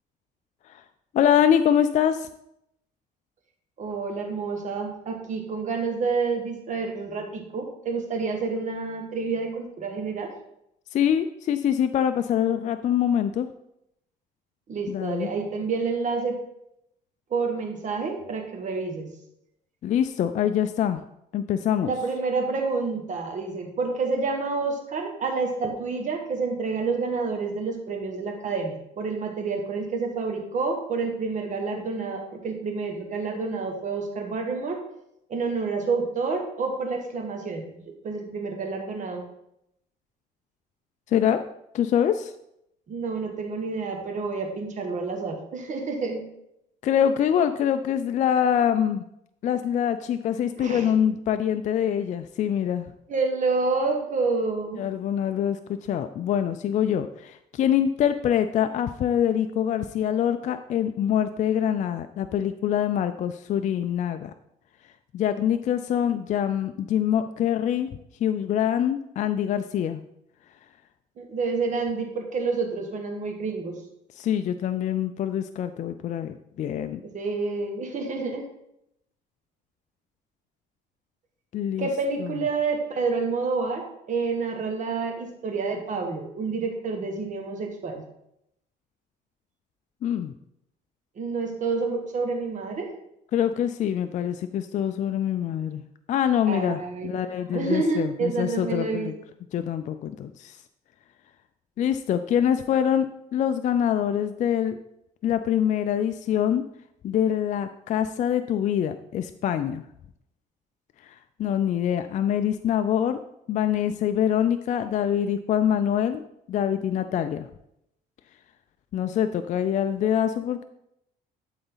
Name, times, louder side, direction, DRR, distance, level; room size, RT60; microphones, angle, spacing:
voice 1, 1.1-2.3 10.9-13.5 14.9-15.3 19.8-21.0 21.3-21.9 41.1-41.5 41.7-42.3 46.8-49.0 49.4-52.9 54.8-55.6 55.9-64.3 65.1-70.0 74.2-77.0 81.5-81.9 82.2-82.3 90.0-90.3 93.3-95.8 96.1-99.1 99.5-100.6 101.8-104.8 105.2-106.6 107.0-109.8 111.0-113.2 113.5-116.2 116.5-117.5 118.9-120.6, left 9 dB, 45° left, 9 dB, 0.4 m, -25 dB
voice 2, 3.8-10.3 14.7-16.3 17.3-19.1 21.8-34.8 35.3-39.2 42.9-46.2 50.6-50.9 53.1-54.8 71.2-73.7 77.1-78.4 81.8-88.0 91.2-92.9 96.5-99.1, right 4 dB, 45° right, 3 dB, 1.5 m, -28 dB
11.5 x 4.0 x 4.0 m, 0.80 s
cardioid pair, 110°, 17 cm